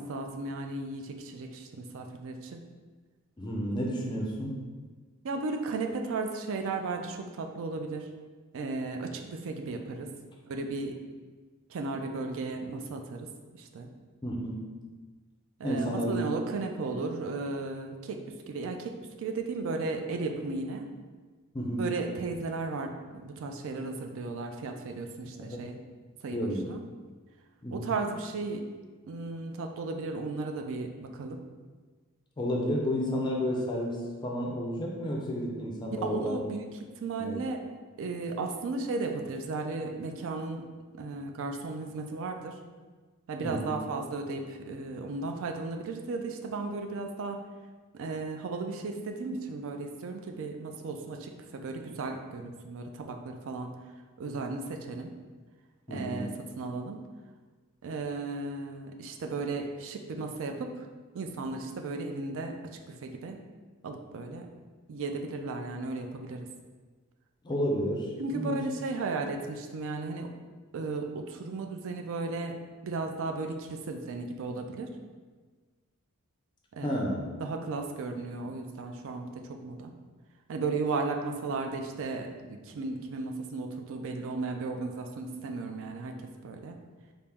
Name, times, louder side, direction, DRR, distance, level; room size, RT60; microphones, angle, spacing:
voice 1, 0.0-2.6 5.2-8.1 8.5-10.1 10.4-10.9 11.7-13.3 13.5-13.9 15.6-20.9 21.8-25.8 26.2-26.8 27.7-28.7 29.1-31.4 35.9-36.7 37.0-37.6 38.0-40.6 40.9-42.6 43.3-47.4 47.9-53.7 54.2-55.1 55.9-56.3 56.6-57.0 57.8-60.9 61.1-62.6 62.9-63.4 63.8-64.5 64.9-66.5 68.2-70.3 70.7-72.6 72.8-74.9 76.7-77.1 77.4-79.9 80.5-86.1 86.4-86.8, right 3 dB, 60° right, 4 dB, 0.4 m, -35 dB
voice 2, 3.4-4.6 14.2-14.6 15.6-16.2 21.5-21.9 25.5-25.6 26.3-26.7 27.6-27.9 32.4-36.4 37.2-37.4 43.4-43.8 55.9-56.3 67.4-68.5 76.8-77.3, equal, 20° left, -1 dB, 0.4 m, -31 dB
4.2 x 2.0 x 3.5 m, 1.4 s
head